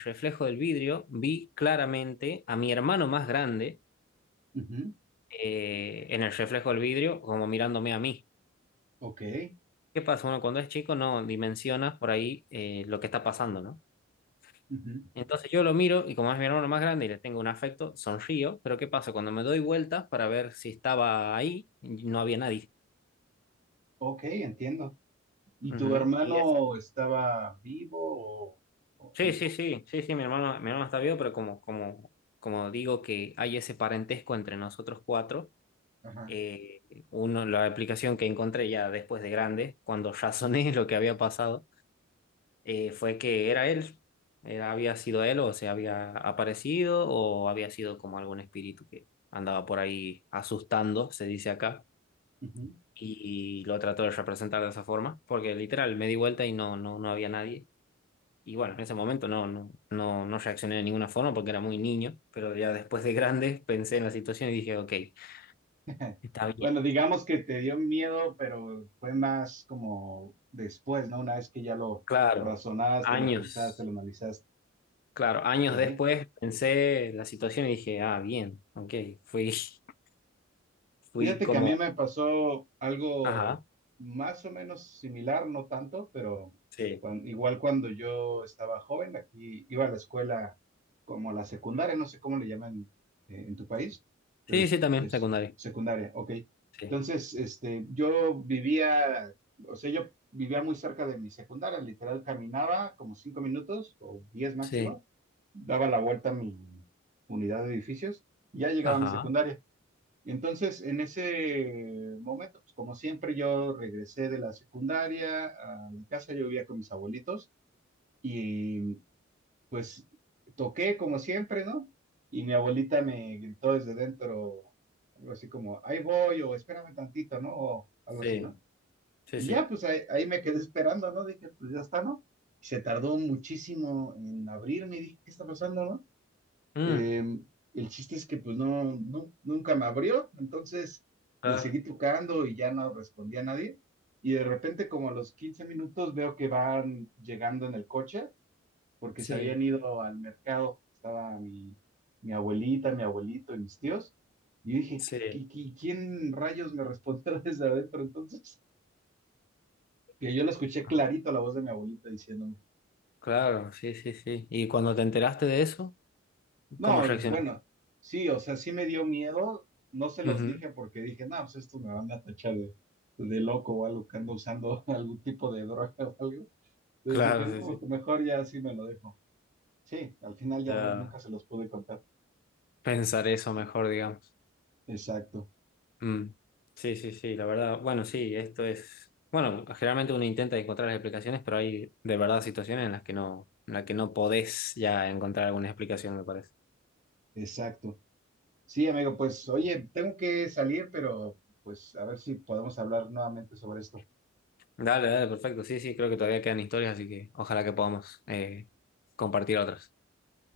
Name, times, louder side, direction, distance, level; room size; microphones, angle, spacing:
voice 1, 0.0-3.8 5.3-8.2 9.9-13.8 15.2-22.7 25.7-26.4 29.2-32.0 32.4-35.5 36.3-36.8 37.1-41.6 42.7-43.9 44.4-49.0 49.3-51.8 53.0-57.6 58.5-65.5 66.3-66.7 72.1-72.5 73.0-73.7 75.2-79.7 81.1-81.8 83.2-83.6 86.8-87.0 94.5-95.5 96.8-96.9 104.7-104.9 108.8-109.3 128.2-128.5 129.3-129.5 136.8-137.1 141.4-141.7 149.3-149.5 155.1-155.4 163.2-165.9 166.8-167.4 170.2-170.6 177.1-177.8 180.7-181.0 182.8-184.2 186.0-186.3 186.8-188.9 189.3-196.4 204.8-208.6 209.2-209.9, left 6 dB, 45° left, 0.3 m, -30 dB
voice 2, 4.5-4.9 9.0-9.5 14.7-15.1 24.0-24.9 25.6-28.5 29.0-29.3 36.0-36.3 52.4-52.7 65.9-66.2 66.6-72.0 72.4-74.4 75.7-76.0 81.2-83.5 84.0-86.5 87.0-90.5 91.1-92.8 93.3-94.0 94.5-94.7 95.0-95.1 95.6-96.4 96.9-99.3 99.6-105.0 105.5-106.8 107.3-108.2 108.5-109.6 110.2-112.5 112.8-117.4 118.2-119.0 119.7-120.0 120.6-121.9 122.3-124.6 125.2-128.5 129.4-132.2 132.6-136.0 136.8-137.4 137.7-141.0 141.5-143.8 144.2-148.3 149.0-150.7 151.0-151.7 152.2-154.1 154.6-155.0 155.3-158.5 160.2-162.5 166.8-167.6 168.0-169.6 169.9-172.7 173.2-176.4 177.0-179.1 179.9-182.0 184.9-185.4 197.4-197.9 198.7-201.3 201.7-203.9, right 3 dB, 40° right, 1.0 m, -32 dB
4.2 x 3.1 x 3.8 m
head